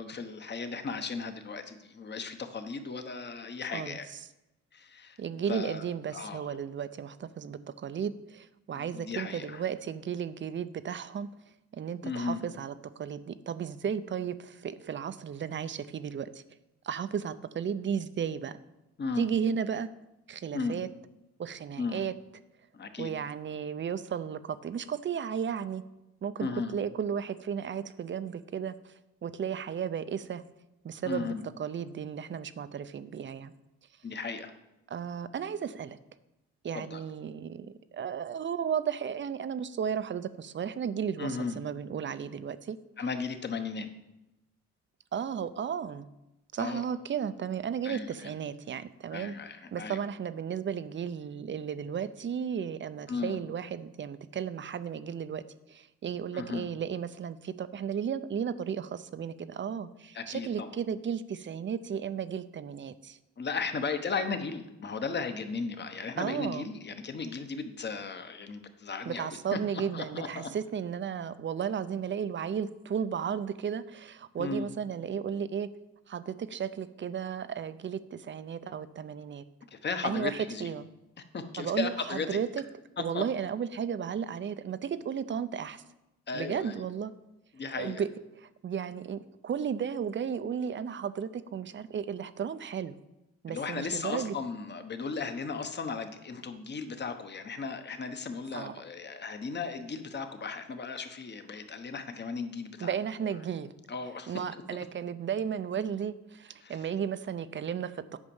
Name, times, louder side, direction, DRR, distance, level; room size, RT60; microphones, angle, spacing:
voice 1, 0.0-4.1 4.7-5.2 5.5-5.8 6.1-6.4 8.7-9.6 12.0-12.4 19.0-19.3 20.5-20.8 21.8-22.0 22.7-23.2 26.4-26.7 31.1-31.4 34.0-34.5 36.7-37.0 41.2-41.6 43.0-43.9 46.6-46.8 47.8-48.3 49.1-50.0 53.1-53.4 56.3-56.6 60.1-60.7 63.4-69.6 69.9-70.5 74.4-74.7 79.7-80.7 81.3-82.4 83.1-83.2 86.3-86.8 87.5-88.0 93.5-102.9 103.9-104.6 106.6-106.9, left 4 dB, 35° left, 8 dB, 1.1 m, -36 dB
voice 2, 5.2-11.3 11.7-16.4 16.8-18.6 19.2-19.9 20.3-20.9 21.4-22.1 23.0-25.8 26.2-28.9 29.2-30.4 30.8-31.3 31.6-33.5 34.9-36.0 36.6-42.8 45.1-46.1 46.5-49.3 49.7-63.2 66.2-66.6 69.1-75.7 76.1-79.4 80.0-80.9 81.6-82.6 83.0-85.8 86.3-87.1 87.8-88.1 88.4-93.0 93.4-94.3 98.5-98.7 102.8-103.7 104.3-108.2, right 7 dB, 40° right, 14 dB, 0.6 m, -34 dB
9.8 x 5.1 x 7.1 m, 0.94 s
cardioid pair, 90°, 30 cm